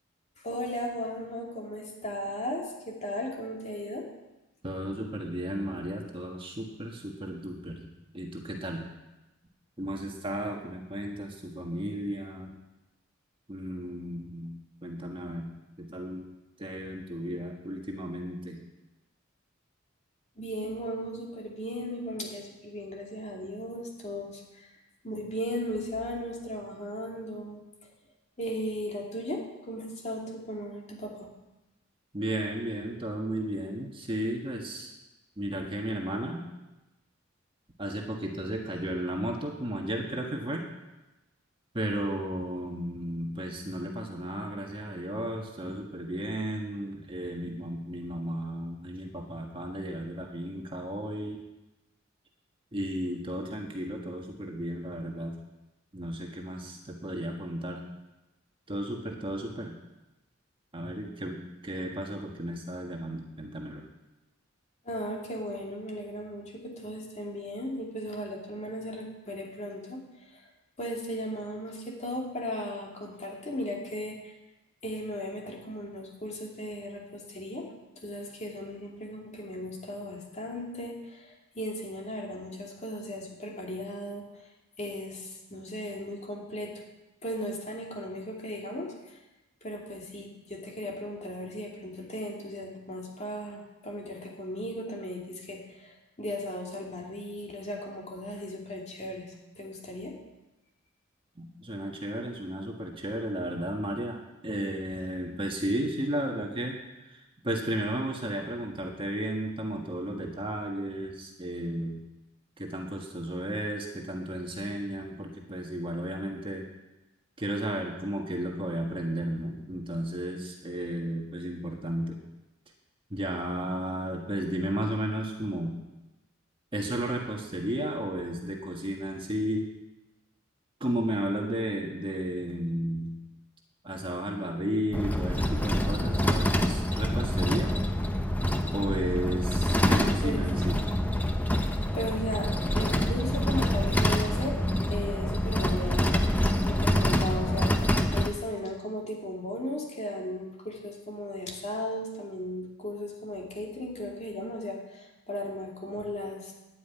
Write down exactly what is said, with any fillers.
Hola Juanjo, ¿cómo estás? ¿Qué tal? ¿Cómo te ha ido? Todo súper bien, María, todo súper, súper duper. ¿Y tú qué tal? ¿Cómo has estado? ¿Qué me cuentas? ¿Tu familia? Mm, cuéntame a ver, ¿qué tal te ha ido en tu vida últimamente? Bien, Juanjo, súper bien, mi familia súper bien, gracias a Dios, todos muy bien, muy sanos, trabajando. Eh, ¿la tuya? ¿Cómo ha estado tu mamá y tu papá? Bien, bien, todo muy bien. Sí, pues mira que mi hermana hace poquito se cayó en la moto, como ayer creo que fue, pero mm, pues no le pasó nada, gracias a Dios, todo súper bien. Eh, mi, mam- mi mamá y mi papá acaban de llegar de la finca hoy y todo tranquilo, todo súper bien, la verdad. No sé qué más te podría contar. Todo súper, todo súper. A ver, ¿qué, qué pasó? ¿Por qué me estabas llamando? Cuéntamelo. Ah, qué bueno, me alegra mucho que todos estén bien y pues ojalá tu hermana se recupere pronto. Pues te llamaba más que todo para contarte, mira que eh, me voy a meter como en unos cursos de repostería. Tú sabes que eso a mí siempre como que me ha gustado bastante y enseñan la verdad muchas cosas, o sea, es súper variado, es, no sé, es muy completo. Pues no es tan económico que digamos, pero pues sí, yo te quería preguntar a ver si de pronto te entusiasmas para meterte conmigo, también dices que de asados al barril, o sea, como cosas así súper chéveres. ¿Te gustaría? Suena chévere, suena súper chévere, la verdad, María. Eh, pues sí, sí, la verdad que, pues primero me gustaría preguntarte bien como todos los detalles, eh, qué tan costoso es, qué tanto enseñan, porque pues igual obviamente quiero saber como qué es lo que voy a aprender, ¿no? Entonces, eh, pues importante. Ya, pues dime más o menos como, ¿es solo repostería o es de cocina en sí? Como me hablas de, de mm, asados al barril y todo ese tipo de cosas, ¿es repostería o es de cocina en sí? Pero, o sea, el curso como tal y todo eso es súper general, lo que te contaba, o sea, ellos también dan como tipo bonos que dan cursos como de asados, también cursos como de catering, creo que se llama, o sea, para armar como las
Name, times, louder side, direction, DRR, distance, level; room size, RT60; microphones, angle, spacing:
voice 1, 0.4-4.1 20.4-24.7 25.0-27.6 28.4-31.3 64.8-70.5 70.8-74.3 74.8-77.7 78.0-84.3 84.8-86.7 87.2-89.2 89.6-100.2 140.2-140.4 141.6-144.6 144.9-146.1 146.6-156.5, equal, 35° left, -1 dB, 2.9 m, -36 dB
voice 2, 4.6-7.9 8.1-8.9 9.8-12.5 13.5-15.5 15.8-16.2 16.6-18.6 32.1-34.9 35.4-36.5 37.8-40.6 41.7-51.4 52.7-55.3 55.9-57.8 58.7-59.7 60.7-63.8 101.4-112.0 112.6-116.6 117.4-122.2 123.1-125.7 126.7-129.7 130.8-133.2 133.8-137.8 138.7-140.8, right 1 dB, 25° right, 1 dB, 1.5 m, -33 dB
sound 1, 134.9-148.3, equal, 10° left, 0.8 m, -26 dB
10.0 x 9.5 x 9.2 m, 1.0 s
head